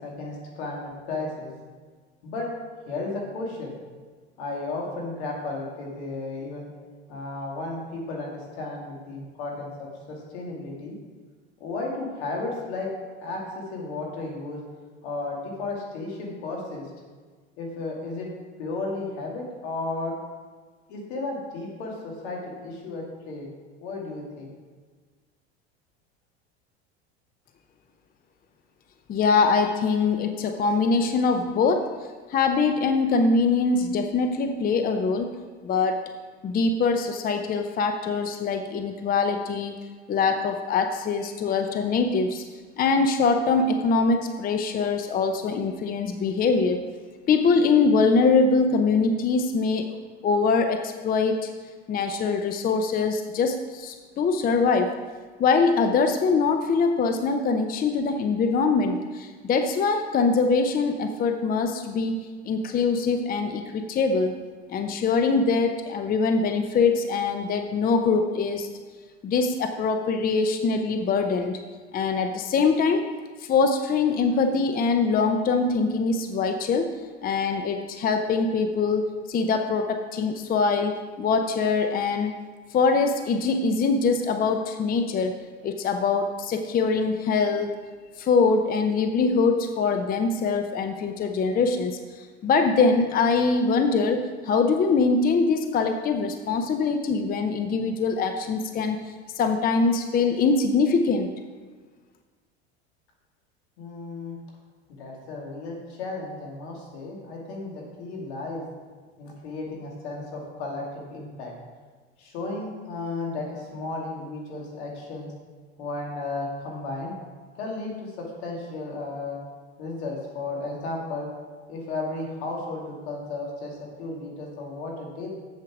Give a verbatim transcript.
against climate crisis. But here is a question I often grapple with, uh, even uh, when people understand the importance of sustainability. Why do habits like excessive water use or deforestation persist? If uh, is it purely habit, or is there a deeper societal issue at play? What do you think? Yeah, I think it's a combination of both. Habit and convenience definitely play a role, but deeper societal factors like inequality, lack of access to alternatives, and short term economics pressures also influence behavior. People in vulnerable communities may overexploit natural resources just to survive, while others may not feel a personal connection to the environment. That's why conservation effort must be inclusive and equitable, ensuring that everyone benefits and that no group is disappropriationally burdened. And at the same time, fostering empathy and long term thinking is vital, and it's helping people see that protecting soil, water, and forest iji- isn't just about nature, it's about securing health, food, and livelihoods for themselves and future generations. But then I wonder, how do we maintain this collective responsibility when individual actions can sometimes feel insignificant? Hmm, that's a real challenge, I must say. I think the key lies in creating a sense of collective impact, showing uh, that small individuals' actions, when uh, combined, can lead to substantial uh, results. For example, if every household conserves just a few liters of water daily,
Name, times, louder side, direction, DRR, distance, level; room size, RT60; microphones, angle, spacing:
voice 1, 0.0-1.5 2.2-2.5 2.9-3.7 4.4-6.7 7.1-9.7 10.1-11.0 11.6-12.9 13.2-14.6 15.0-16.9 17.6-18.3 18.6-20.2 20.9-23.5 23.8-24.5 103.8-104.3 104.9-108.6 109.2-110.8 111.1-111.5 112.2-115.3 115.8-117.1 117.6-118.1 118.4-119.4 119.8-121.3 121.7-125.3, left 3 dB, 75° left, -1 dB, 2.5 m, -34 dB
voice 2, 29.1-31.9 32.3-35.3 35.6-36.0 36.4-39.8 40.1-42.4 42.8-46.8 47.3-49.9 50.2-51.5 51.9-55.0 55.4-64.3 64.7-68.7 69.2-71.6 71.9-73.1 73.4-76.9 77.2-82.3 82.7-87.7 88.2-101.3, left 4 dB, 25° left, 7 dB, 0.6 m, -23 dB
7.6 x 7.5 x 4.8 m, 1.4 s
hypercardioid pair, 95°, 33 cm